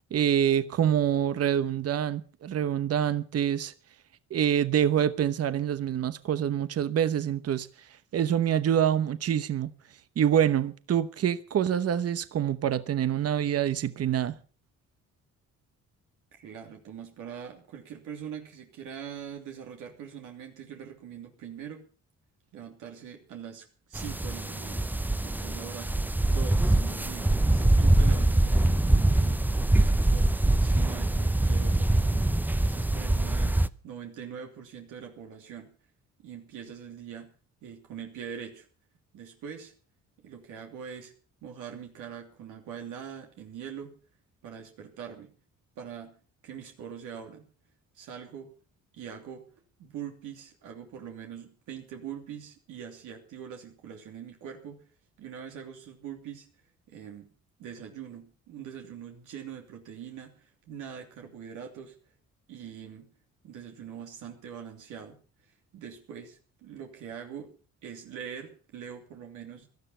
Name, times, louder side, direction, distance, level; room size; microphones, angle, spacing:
voice 1, 0.1-3.7 4.3-7.7 8.1-9.7 10.2-14.3, right 9 dB, 55° right, 1.0 m, -26 dB
voice 2, 16.4-21.9 22.5-24.9 25.2-26.0 26.3-32.4 32.7-35.7 36.2-37.3 37.6-38.7 39.1-39.8 40.2-41.1 41.4-44.0 44.4-45.3 45.8-46.2 46.4-47.5 47.9-48.5 48.9-49.5 49.8-54.9 55.2-56.5 56.9-57.3 57.6-62.0 62.5-63.1 63.4-65.2 65.7-67.5 67.8-69.7, right 8 dB, 90° right, 3.0 m, -43 dB
sound 1, 24.0-33.7, right 1 dB, 5° right, 0.6 m, -24 dB
17.0 x 12.5 x 5.6 m
cardioid pair, 90°, 30 cm